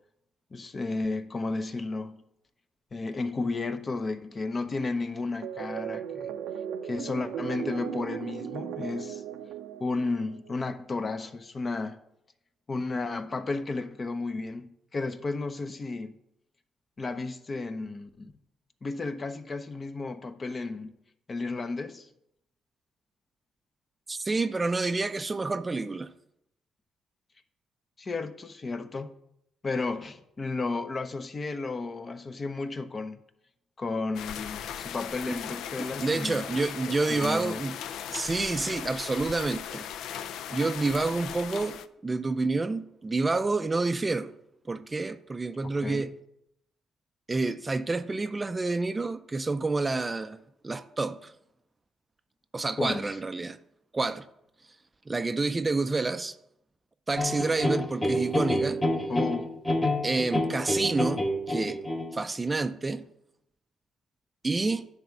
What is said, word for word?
pues, eh, ¿cómo decirlo? Eh, encubierto de que no tiene ninguna cara, que, que solamente ve por él mismo. Es un, un actorazo, es una, una papel que le quedó muy bien. Que después no sé si la viste en... ¿Viste el casi casi el mismo papel en El Irlandés? Sí, pero no diría que es su mejor película. Cierto, cierto. Pero lo, lo asocié, lo asocié mucho con, con su papel en Goodfellas De hecho, yo, yo divago, y sí, sí, absolutamente. Yo divago un poco de tu opinión, divago y no difiero. ¿Por qué? Porque encuentro ok, que eh, hay tres películas de De Niro que son como la, las top. O sea, cuatro en ¿cuáles? realidad. Cuatro. La que tú dijiste, Goodfellas, Taxi Driver, porque es icónica, Oh, eh, Casino, que fascinante, y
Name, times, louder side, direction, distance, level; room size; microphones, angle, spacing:
voice 1, 0.5-2.2 2.9-6.3 6.8-9.2 9.8-12.0 12.7-16.2 17.0-18.3 18.8-20.9 21.3-22.1 28.0-29.1 29.6-33.2 33.8-36.4 36.9-37.6 45.6-46.1 52.8-53.2 59.1-59.6, left 3 dB, 35° left, 0.7 m, -33 dB
sound 1, 5.4-10.6, right 9 dB, 90° right, 0.6 m, -37 dB
voice 2, 24.1-26.1 36.0-37.8 38.1-39.9 40.5-44.3 44.7-46.1 47.3-50.4 50.6-51.3 52.5-53.6 53.9-54.3 55.1-56.4 57.1-58.8 60.0-61.8 62.1-63.1 64.4-64.9, right 3 dB, 25° right, 0.4 m, -28 dB
sound 2, 34.1-41.9, left 9 dB, 80° left, 0.4 m, -38 dB
sound 3, 57.2-62.2, left 1 dB, 15° left, 1.1 m, -28 dB
10.0 x 3.5 x 7.0 m
cardioid pair, 90°, 0 cm